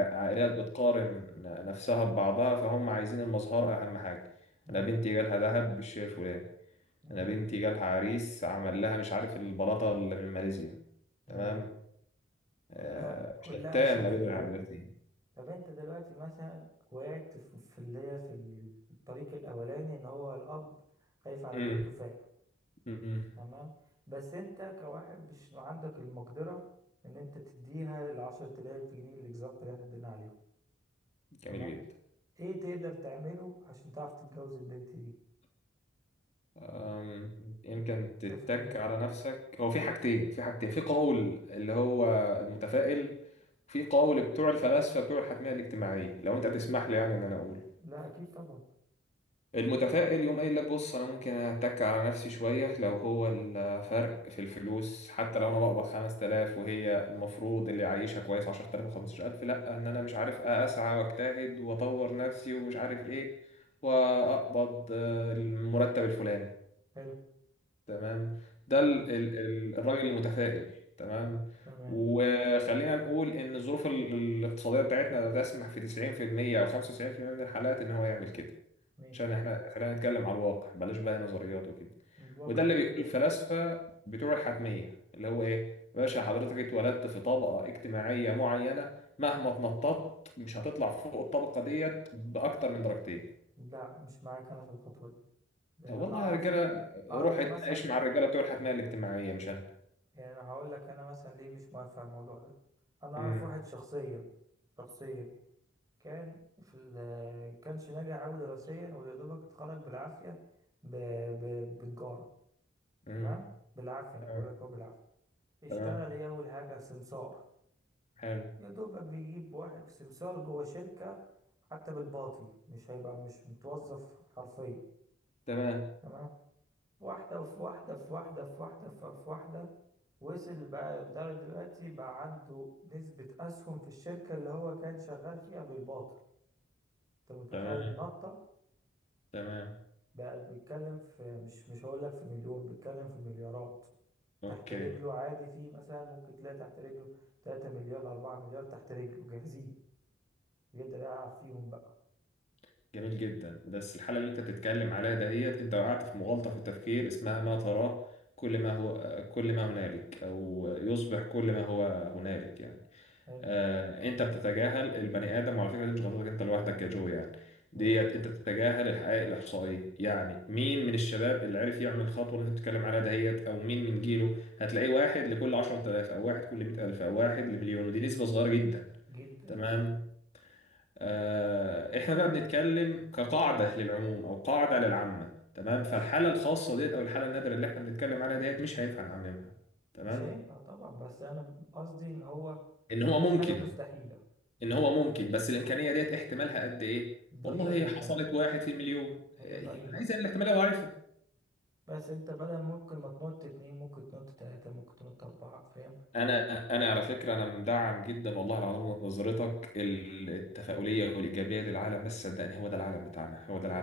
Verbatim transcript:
عائلات بتقارن نفسها ببعضها، فهم عايزين المظهر أهم حاجة. أنا بنتي جالها ذهب بالشيء الفلاني، أنا بنتي جالها عريس عمل لها مش عارف البلاطة اللي من ماليزيا. تمام. اه آه، كلها شتان ما بين العائلات شكليات. دي. طب انت دلوقتي مثلا وقعت في في اللي هي في الطريق الاولاني ان هو الاب خايف على بنته امم فاهم. امم تمام. بس انت كواحد مش عندك المقدرة ان انت تديها العشرة آلاف جنيه الاكزامبل اللي احنا ادينا عليهم. جميل تمام. جدا. ايه تقدر تعمله عشان تعرف تتجوز البنت دي؟ أم، يمكن تتك تفكير. على نفسك. هو في حاجتين في حاجتين في قول اللي هو المتفائل، في قول بتوع الفلاسفة بتوع الحتمية الاجتماعية، لو انت تسمح لي يعني ان انا اقول. لا اكيد طبعا. المتفائل يقوم قايل لك بص انا ممكن اتك على نفسي شويه، لو هو الفرق في الفلوس حتى لو انا بقبض خمس آلاف وهي المفروض اللي عايشها كويس عشرة آلاف و15000، لا ان انا مش عارف اسعى واجتهد واطور نفسي ومش عارف ايه واقبض آه، المرتب الفلاني. حلو. تمام. ده ال- ال- ال- الراجل المتفائل. تمام. تمام. وخلينا نقول ان الظروف ال- الاقتصاديه بتاعتنا لا تسمح في تسعين في المية او خمسة وتسعين في المية من الحالات ان هو يعمل كده. عشان ماشي. احنا خلينا نتكلم على الواقع، بلاش بقى نظريات وكده. وده اللي الواقع. بيقول الفلاسفه بتوع الحتميه، اللي هو ايه باشا، حضرتك اتولدت في طبقه اجتماعيه معينه، مهما اتنططت مش هتطلع فوق الطبقه ديت باكتر من درجتين. لا مش معاك انا في الخطوة دي، طب لان انا والله يا اعرف. رجاله روح اعرف اتناقش مع مثلا. الرجاله بتوع الحتميه الاجتماعيه مش انا. يعني انا هقول لك انا مثلا ليه مش موافق على الموضوع ده. انا اعرف واحد امم شخصيا، شخصيا كان في ال كانش ناجح أوي دراسيا ويا دوبك اتخرج بالعافية ب... ب... بتجارة. تمام. امم بالعافية أنا بقول لك هو بالعافية. اشتغل تمام. ايه أول حاجة؟ سمسار. حلو. يا دوبك بيجيب واحد سمسار جوه شركة، حتى بالباطل مش هيبقى مش متوظف حرفيا. تمام. تمام. واحدة في واحدة في واحدة في واحدة في في واحدة وصل بقى لدرجة دلوقتي بقى عنده نسبة أسهم في الشركة اللي هو كان شغال فيها بالباطل. أنت متخيل تمام. النطة؟ تمام. بقى بيتكلم في مش مش هقول لك في مليون، بيتكلم في مليارات. تحت اوكي. رجله عادي، في مثلا ممكن تلاقي تحت رجله تلاتة مليار أربعة مليار تحت رجله جاهزين، يقدر يلعب فيهم بقى. جميل جدا. بس الحالة اللي انت بتتكلم عليها دهيت انت وقعت في مغالطة في التفكير اسمها ما تراه كل ما هو كل ما هنالك، او يصبح كل ما هو هنالك يعني. حلو. آه انت بتتجاهل البني ادم، وعلى فكرة دي مش غلطتك انت لوحدك يا جو يعني. ديت انت بتتجاهل الحقائق الاحصائية. يعني مين من الشباب اللي عرف يعمل الخطوة اللي انت بتتكلم عليها دهيت، او مين من جيله هتلاقيه واحد لكل عشرة آلاف او واحد كل مئة ألف او واحد لمليون، ودي نسبة صغيرة جدا. جدا. تمام. آه، احنا بقى بنتكلم كقاعده للعموم او قاعده للعامه. تمام. فالحاله الخاصه ديت او الحاله النادره اللي احنا بنتكلم عليها ديت مش هينفع نعممها. مش تمام. هينفع طبعا، بس أنا قصدي إن هو ان هو مفيش حاجة ممكن مستحيلة. ان هو ممكن بس الامكانيه ديت احتمالها قد ايه؟ والله ضئيلة هي جدا. حصلت واحد في المليون. هي آه، ضئيلة. عايز الاحتماليه ضعيفه. بس انت بدل ممكن ما تنط اتنين ممكن تنط تلاتة ممكن تنط أربعة فاهم. انا انا على فكره انا مدعم جدا والله العظيم نظرتك التفاؤليه والايجابيه للعالم، بس صدقني هو ده العالم بتاعنا، هو ده العالم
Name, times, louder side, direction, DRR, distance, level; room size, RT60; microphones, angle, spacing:
voice 1, 0.0-4.2 4.7-6.4 7.1-10.7 11.3-11.7 12.7-13.3 13.7-14.8 21.5-21.8 22.9-23.3 31.4-31.8 36.6-43.1 43.7-47.6 49.5-63.3 63.8-66.5 67.9-68.4 68.7-70.7 71.0-71.5 71.9-78.5 79.1-81.9 82.5-83.8 84.1-85.7 85.9-88.9 89.2-93.2 95.9-99.7 103.2-103.5 113.1-113.4 114.3-114.4 115.7-116.0 118.2-118.5 125.5-125.9 137.5-137.9 139.3-139.8 144.4-144.9 152.9-158.0 158.4-163.1 163.4-178.9 179.5-180.0 181.0-189.5 189.9-190.3 192.9-193.6 194.6-197.1 197.4-200.9 206.1-213.8, left 1 dB, 35° left, 4 dB, 3.1 m, -32 dB
voice 2, 7.0-7.5 11.3-11.7 12.8-13.1 13.4-14.5 15.4-16.6 16.9-18.7 19.1-20.7 21.2-22.1 23.4-23.7 24.1-26.6 27.0-30.3 31.5-31.7 32.4-35.1 37.7-37.9 38.3-38.7 47.8-48.6 66.9-67.1 68.8-69.0 71.7-72.0 79.0-79.2 82.2-83.2 93.6-95.2 95.8-96.4 97.1-97.9 100.1-102.5 103.0-104.3 104.8-105.3 106.0-106.4 106.6-110.3 110.8-112.2 113.1-113.4 113.7-114.9 115.6-117.4 118.6-121.2 121.7-124.8 126.0-126.3 127.0-129.7 130.2-136.0 137.3-138.3 140.1-143.7 144.5-147.1 147.4-149.7 150.7-151.8 163.3-163.5 167.7-167.9 179.1-179.6 185.7-185.9 190.0-192.6 193.0-194.2 197.3-198.1 199.4-200.1 201.9-205.9 213.7-213.8, equal, 20° right, 1 dB, 7.9 m, -43 dB
25.5 x 15.5 x 7.5 m, 0.69 s
head